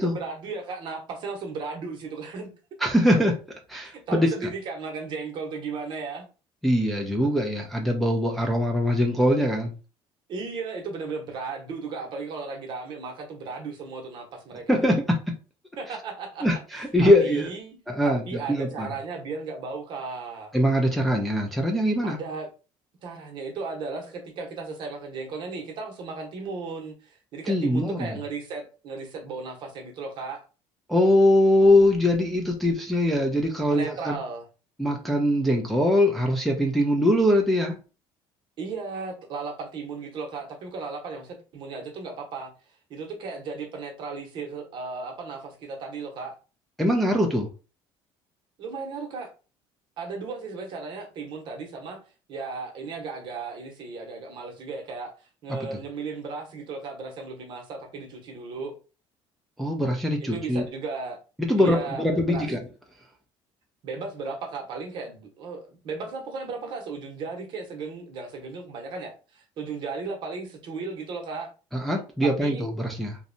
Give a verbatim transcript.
Tuh. Beradu ya Kak, napasnya langsung beradu situ kan. Tahu Pedis, Kak. sendiri kan makan jengkol tuh gimana ya. Iya juga ya, ada bau-bau aroma-aroma jengkolnya kan. Iya, itu bener-bener beradu tuh Kak, apalagi kalau lagi rame makan tuh beradu semua tuh napas mereka tuh. Iya Tapi iya, heeh, tapi tapi ada apa? caranya biar nggak bau Kak. Emang ada caranya? Caranya gimana? Ada, caranya itu adalah ketika kita selesai makan jengkolnya nih, kita langsung makan timun. Jadi kan timun tuh kayak Timun? ngereset ngeriset bau nafasnya gitu loh Kak, Oh, jadi itu tipsnya ya. Jadi kalau misalkan netral. makan jengkol harus siapin timun dulu berarti ya? Iya, lalapan timun gitu loh Kak, tapi bukan lalapan ya, maksudnya timunnya aja tuh nggak apa-apa. Itu tuh kayak jadi penetralisir, eee, apa, nafas kita tadi loh Kak. Emang ngaruh tuh? Lumayan ngaruh Kak. Ada dua sih sebenarnya caranya, timun tadi sama ya ini agak-agak ini sih, agak-agak males juga ya, kayak nge Apa tuh? nyemilin beras gitu loh Kak, beras yang belum dimasak tapi dicuci dulu. Oh, berasnya Itu dicuci. bisa juga. Itu berapa Iya, berapa biji, beras. Kak? Bebas berapa Kak, paling kayak eee, bebas lah pokoknya berapa Kak, seujung jari kek, segeng jangan segenggam kebanyakan ya, seujung jari lah paling secuil gitu loh Kak. Heeh, diapain tuh Tapi berasnya?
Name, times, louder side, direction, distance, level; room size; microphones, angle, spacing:
voice 1, 0.0-2.5 3.9-6.2 10.3-14.8 15.8-16.5 16.8-17.8 18.0-20.5 22.0-22.5 23.0-30.4 33.7-34.5 38.6-42.5 42.9-46.4 48.6-49.3 50.0-52.0 52.3-55.1 55.4-58.7 60.2-61.2 61.6-62.5 63.8-71.5 72.2-72.7, right 4 dB, 50° right, 0.8 m, -35 dB
voice 2, 2.8-3.4 3.7-4.3 6.6-9.7 14.7-15.2 16.4-17.5 17.9-18.9 20.5-22.2 27.5-28.1 30.9-34.2 34.8-37.8 46.8-47.5 59.6-60.6 61.4-62.6 71.7-73.2, left 1 dB, ahead, 0.4 m, -22 dB
2.6 x 2.1 x 2.5 m
cardioid pair, 145°, 10 cm